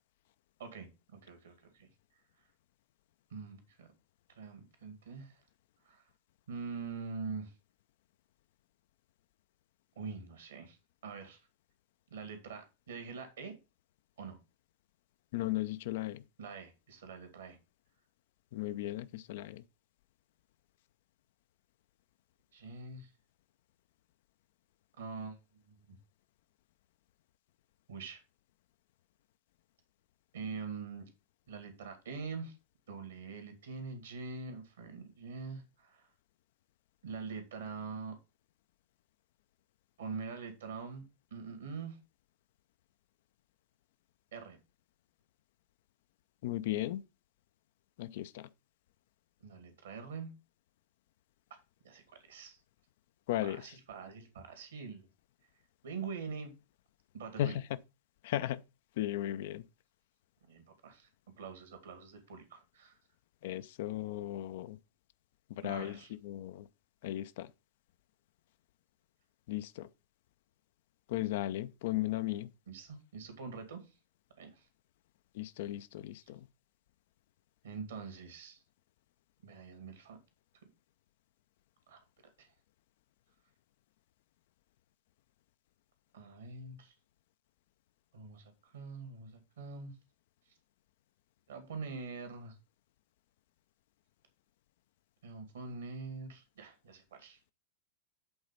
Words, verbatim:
Ok, ok, ok, ok, ok. Mm, realmente. Mm, uy, no sé. A ver, la letra. ¿Ya dije la E o no? No, no has dicho la E. La E, esta es la letra E. Muy bien, aquí está la E. Sí. Ah, uy. Em, la letra E, doble L tiene, Y, Fern- Y. La letra, ponme la letra mm, mm, mm, R. Muy bien, aquí está. La letra R, ya sé cuál es. ¿Cuál es? Fácil, fácil, fácil. Linguini, Ratatouille. Sí, muy bien. Bien, papá. Aplausos, aplausos del público. Eso, A ver, bravísimo. Ahí está. Listo. Pues dale, ponme una a mí. ¿listo? ¿Listo para un reto? Está bien. Listo, listo, listo. Entonces, ve ahí, hazme el fa. Ah, espérate. A ver, vamos acá, vamos acá. Te voy a poner. Te voy a poner. Ya, ya sé cuál.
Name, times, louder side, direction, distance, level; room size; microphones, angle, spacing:
voice 1, 1.2-1.9 3.3-3.9 4.4-5.4 5.9-6.0 6.5-7.5 10.0-10.8 11.0-11.4 12.1-13.6 14.2-14.4 16.4-17.6 22.5-23.1 25.0-25.4 25.7-26.0 27.9-28.2 30.3-31.0 31.5-32.6 32.9-36.1 37.0-38.2 40.0-41.0 41.3-42.0 44.3-44.6 49.4-50.3 51.8-52.6 53.4-55.1 55.8-56.5 57.1-57.6 60.5-61.1 61.4-63.0 65.6-66.1 72.7-73.9 74.4-74.7 76.2-76.3 77.6-78.6 79.4-80.2 81.9-82.0 82.4-82.5 86.1-86.9 88.1-89.9 91.5-92.5 95.2-97.4, right 5 dB, 65° right, 2.1 m, -44 dB
voice 2, 15.3-16.2 18.5-19.6 46.4-47.0 48.0-48.5 53.3-53.6 57.4-57.7 58.2-58.6 59.0-59.6 63.4-64.8 65.5-66.7 67.0-67.5 69.5-69.9 71.1-72.5 75.3-76.4, left 14 dB, 55° left, 0.5 m, -36 dB
7.9 x 4.0 x 5.4 m
figure-of-eight pair, 90°, 0 cm